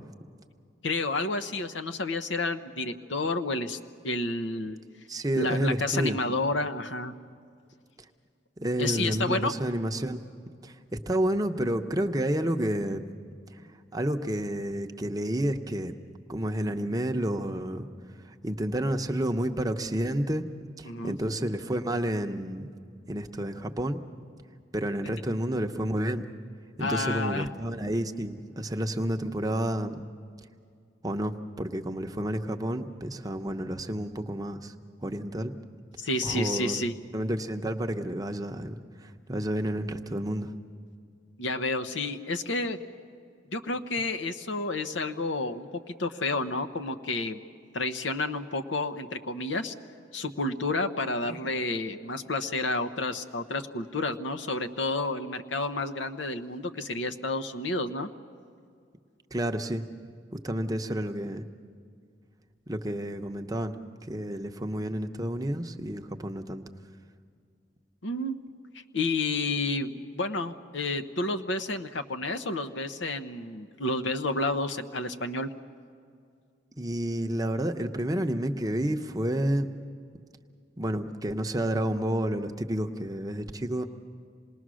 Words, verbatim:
Creo, algo así, o sea, no sabía si era el director o el, es- el Sí, la, es el la casa estudio. animadora, ajá. ¿Y así El está mismo que bueno? hace animación. Está bueno, pero creo que hay algo que. Algo que, que leí es que, como es el anime, lo intentaron hacerlo muy para Occidente, Ujú. entonces le fue mal en, en esto de Japón, pero en el resto del mundo le fue muy bien. Entonces como que Ah, estaban ahí si hacer la segunda temporada o no, porque como le fue mal en Japón, pensaban, bueno, lo hacemos un poco más oriental sí, sí, sí, o sí. realmente occidental para que le vaya, le vaya bien en el resto del mundo. Ya veo, sí. Es que yo creo que eso es algo un poquito feo, ¿no? Como que traicionan un poco, entre comillas, su cultura para darle más placer a otras, a otras culturas, ¿no? Sobre todo el mercado más grande del mundo, que sería Estados Unidos, ¿no? Claro, sí, justamente eso era lo que, lo que comentaban, que le fue muy bien en Estados Unidos y en Japón no tanto. Ujú. Y bueno, eh, ¿tú los ves en japonés o los ves en, los ves doblados en- al español? Y la verdad, el primer anime que vi fue, bueno, que no sea Dragon Ball o los típicos que ves de chico,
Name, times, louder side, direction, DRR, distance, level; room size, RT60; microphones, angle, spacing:
voice 1, 0.8-3.8 4.0-4.8 5.4-7.1 8.8-9.5 20.8-21.2 26.8-27.5 36.0-36.9 41.4-42.8 43.5-45.7 46.0-47.4 47.7-49.7 50.1-58.1 68.0-68.4 68.9-75.5, left 2 dB, 75° left, 8 dB, 0.9 m, -30 dB
voice 2, 5.1-6.2 8.6-10.2 10.6-13.0 13.9-16.0 16.3-17.9 18.3-20.5 20.8-22.7 23.1-24.0 24.7-26.3 26.8-30.0 31.0-34.7 35.0-35.5 36.2-36.8 37.1-40.5 51.3-51.4 59.3-59.9 60.3-61.4 62.7-63.7 64.1-66.6 76.8-79.7 80.8-83.9, right 1 dB, 20° right, 5 dB, 0.7 m, -30 dB
27.0 x 19.5 x 6.3 m, 2.2 s
head